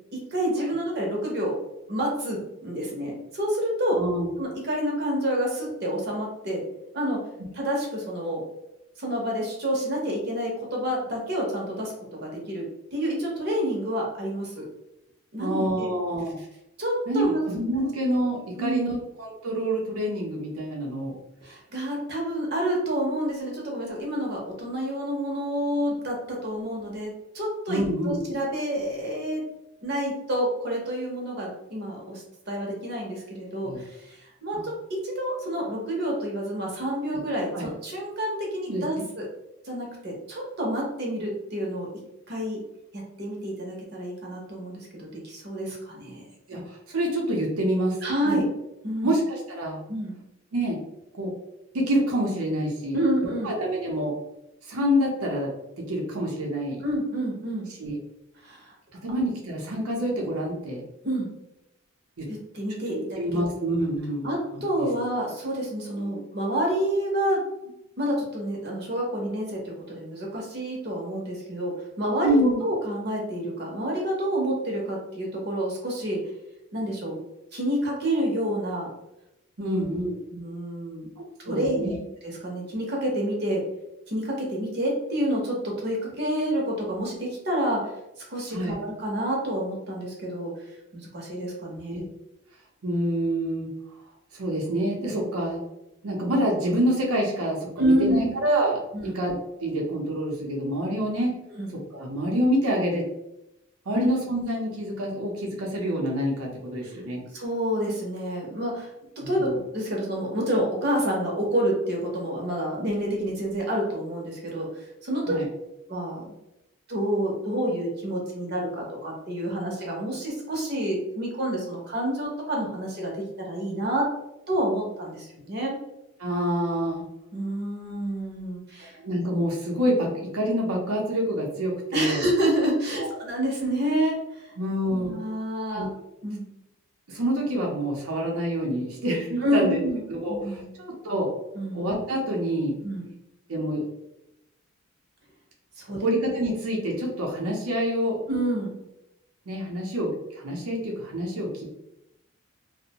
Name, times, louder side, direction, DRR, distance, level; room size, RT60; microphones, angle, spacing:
voice 1, 0.1-1.6 1.9-4.0 4.4-6.6 6.9-7.2 7.5-8.4 9.0-11.9 12.2-12.7 12.9-14.6 15.3-15.9 16.8-17.4 18.6-19.0 21.4-29.4 29.8-39.3 39.6-41.9 42.3-42.6 42.9-46.2 48.0-48.5 48.8-49.1 49.9-50.2 52.9-53.5 56.8-57.7 58.4-58.7 61.0-61.3 62.3-63.4 64.2-67.4 68.0-76.2 76.7-77.2 77.5-78.9 79.6-79.9 80.3-81.1 81.4-82.0 82.2-83.6 84.1-87.9 88.3-90.5 90.9-92.0 97.8-98.3 98.9-99.2 101.5-101.7 103.9-104.1 107.3-108.9 109.3-109.5 109.7-115.4 115.9-116.3 116.9-124.1 124.5-125.8 127.3-129.0 131.9-134.5 134.9-135.9 136.2-136.5 139.4-140.0 140.3-140.7 141.5-141.8 142.8-143.1 145.8-146.0 148.3-148.8, right 1 dB, 50° right, -1 dB, 0.7 m, -28 dB
voice 2, 4.0-4.3 15.4-16.4 17.1-21.2 27.7-28.2 33.6-33.8 34.5-34.6 37.5-37.7 38.7-39.0 46.5-48.0 48.2-48.4 49.0-49.8 50.5-50.8 51.2-51.3 51.7-54.1 54.7-56.8 57.8-58.0 59.0-60.8 62.2-62.3 62.9-64.3 64.8-64.9 66.0-66.2 72.2-72.6 79.6-80.2 81.5-81.9 88.5-88.8 91.9-92.0 92.8-93.7 94.3-95.6 96.0-99.3 99.6-101.4 101.9-103.1 103.9-107.2 109.2-109.6 115.3-115.5 126.2-127.0 129.0-132.2 133.0-133.1 134.6-135.2 135.7-135.9 137.1-139.8 140.1-141.3 141.7-142.8 143.5-143.9 146.0-148.2 149.5-151.6, equal, 90° right, -1 dB, 0.6 m, -27 dB
2.5 x 2.1 x 2.8 m, 0.88 s
head